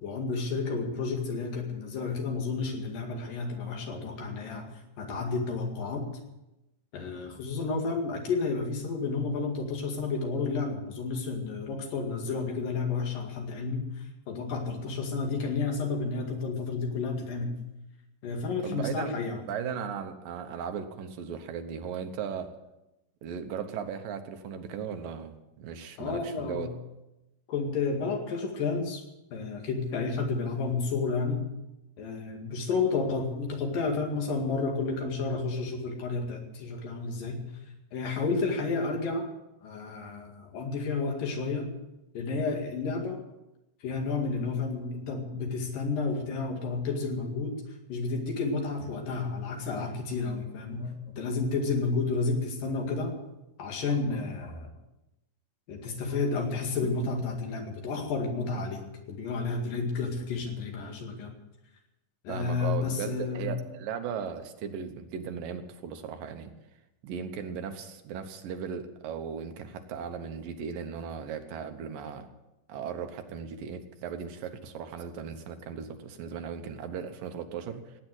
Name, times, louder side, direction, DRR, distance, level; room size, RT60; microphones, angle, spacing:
voice 1, 0.0-6.1 6.9-17.5 18.2-19.4 26.0-26.7 27.5-29.0 29.3-31.4 32.0-37.4 37.9-39.3 39.6-41.7 42.1-43.2 43.8-53.2 53.6-54.7 55.7-58.8 59.1-61.3 62.2-63.7, left 4 dB, 70° left, 3 dB, 3.8 m, -31 dB
voice 2, 18.6-19.1 19.5-22.5 23.2-26.7 62.3-66.5 67.0-72.3 72.7-77.9, right 7 dB, 75° right, 7 dB, 2.8 m, -37 dB
17.5 x 9.5 x 8.0 m, 0.95 s
omnidirectional pair, 4.1 m